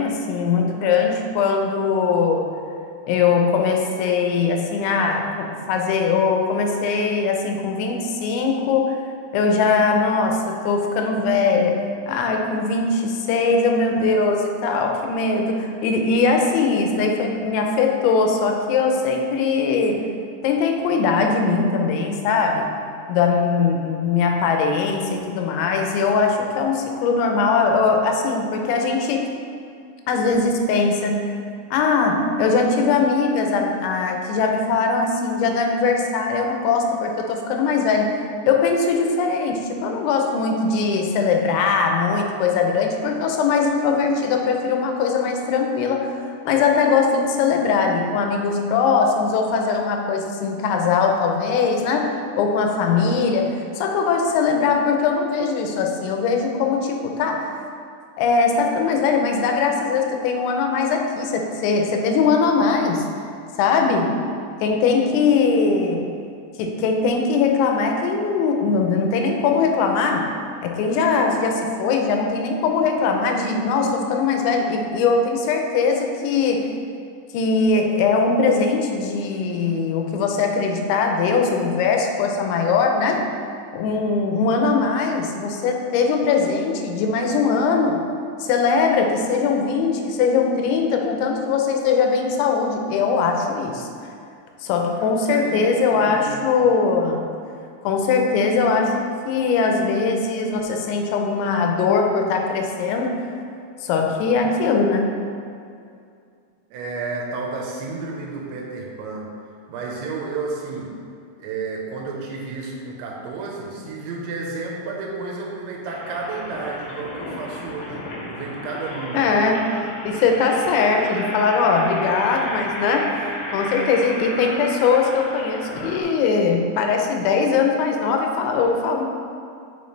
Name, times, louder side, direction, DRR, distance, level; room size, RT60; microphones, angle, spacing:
voice 1, 0.0-2.5 3.1-9.0 9.3-20.1 20.4-22.7 23.1-29.3 30.1-31.4 31.7-38.2 38.5-46.2 46.5-57.5 58.2-63.1 63.6-64.2 64.6-66.1 66.6-70.3 70.6-76.7 77.3-83.2 83.7-88.0 88.4-93.9 94.6-97.3 97.8-103.3 103.8-105.1 119.1-119.8 120.0-123.2 123.5-129.0, left 4 dB, 85° left, 3 dB, 3.0 m, -21 dB
voice 2, 95.0-96.4 106.7-109.3 109.7-110.9 111.4-119.3, right 4 dB, 90° right, -1 dB, 3.1 m, -31 dB
sound 1, 115.9-126.0, left 1 dB, 70° left, 2.8 m, -33 dB
7.1 x 6.4 x 3.2 m, 2.4 s
omnidirectional pair, 5.2 m